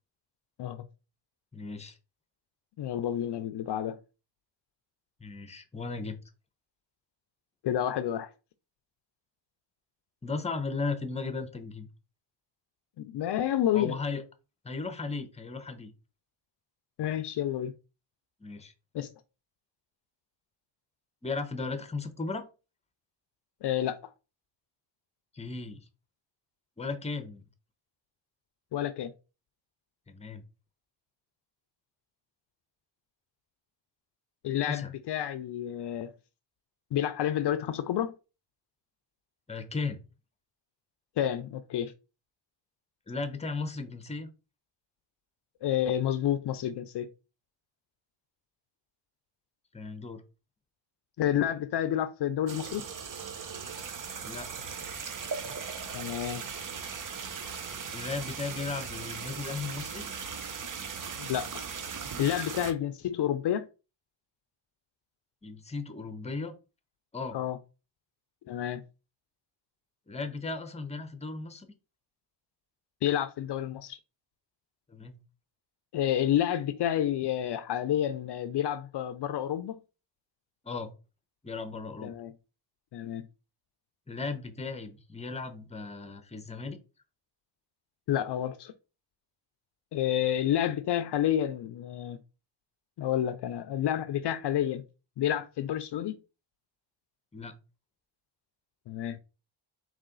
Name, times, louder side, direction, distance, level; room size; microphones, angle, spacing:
voice 1, 1.5-2.0 5.2-6.2 10.2-11.9 13.7-14.2 14.6-15.9 18.4-18.7 21.2-22.5 25.3-25.8 26.8-27.4 30.1-30.4 34.7-34.9 39.5-40.0 43.1-44.3 49.7-50.2 54.2-54.5 57.9-60.1 65.4-66.5 67.1-67.4 70.1-71.7 74.9-75.2 80.6-80.9 81.4-82.1 84.1-86.8 97.3-97.5, left 4 dB, 15° left, 0.8 m, -36 dB
voice 2, 2.8-4.0 7.6-8.3 13.0-14.0 17.0-17.7 18.9-19.1 23.6-24.1 28.7-29.1 34.4-36.1 36.9-38.1 41.2-41.9 45.6-47.1 51.2-52.8 55.9-56.5 61.2-61.5 62.2-63.7 67.3-67.6 68.5-68.8 73.0-74.0 75.9-79.8 82.0-82.3 82.9-83.3 88.1-88.7 89.9-92.2 93.0-94.8 95.2-96.2 98.9-99.2, left 11 dB, 65° left, 0.5 m, -29 dB
sound 1, 52.5-62.7, right 6 dB, 45° right, 0.8 m, -38 dB
4.1 x 3.1 x 3.8 m
cardioid pair, 90°, 45 cm